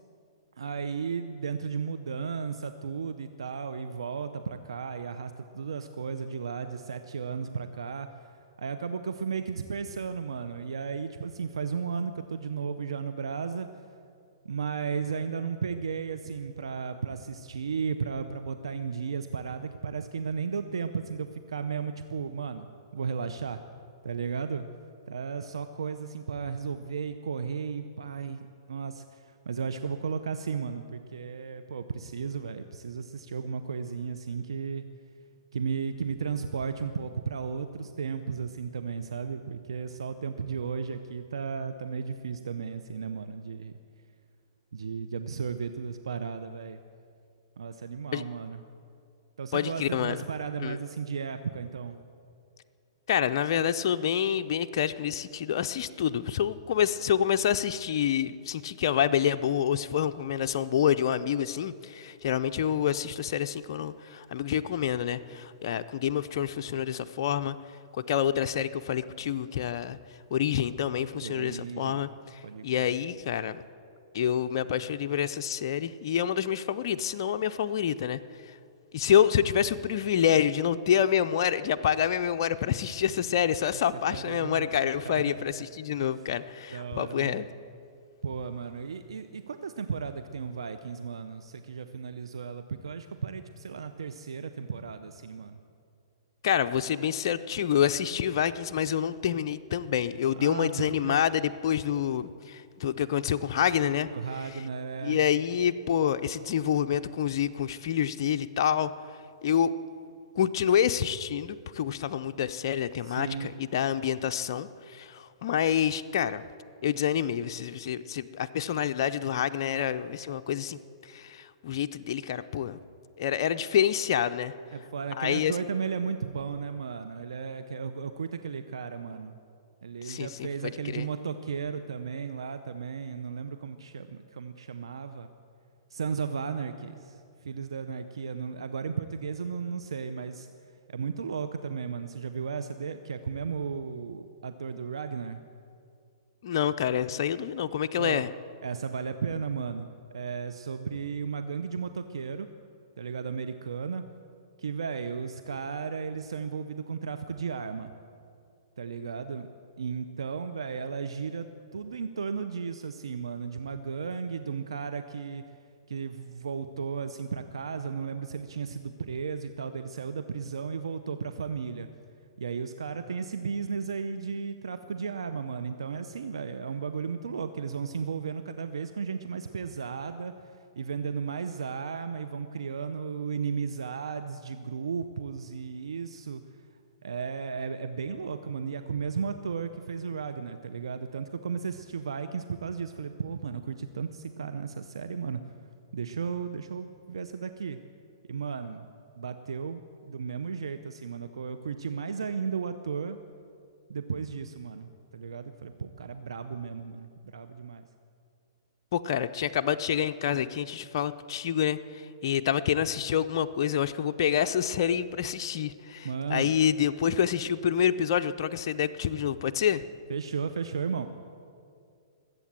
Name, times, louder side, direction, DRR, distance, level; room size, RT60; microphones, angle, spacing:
voice 1, 0.6-8.3 8.6-13.7 14.4-23.6 24.0-24.7 25.1-28.4 28.7-34.9 35.5-43.7 44.7-46.8 47.6-48.6 49.4-52.0 71.2-72.0 72.4-72.9 84.1-84.7 85.0-85.3 86.7-87.4 88.2-95.6 100.4-101.2 104.1-105.2 113.0-113.5 124.7-129.4 129.8-135.3 135.9-140.5 140.9-145.4 148.0-148.2 148.6-149.9 150.1-152.5 153.0-154.0 154.6-157.9 158.8-159.5 159.8-161.5 161.7-165.4 165.9-171.9 172.4-180.3 180.8-186.4 187.0-195.4 195.9-197.8 198.3-203.2 203.9-207.9 216.0-216.5 220.1-221.1, right 6 dB, 85° right, 9 dB, 0.6 m, -34 dB
voice 2, 49.5-50.2 50.6-50.8 53.1-67.6 67.9-70.0 70.3-72.1 72.6-73.6 74.1-78.5 78.9-87.4 96.4-104.1 104.5-104.6 105.0-108.9 109.4-109.7 110.4-116.5 116.8-122.8 123.2-124.5 125.2-125.5 130.0-130.5 130.8-131.1 146.4-148.3 208.9-219.8, left 9 dB, 60° left, 8 dB, 0.5 m, -27 dB
21.0 x 8.3 x 7.5 m, 2.4 s
hypercardioid pair, 135°, 3 cm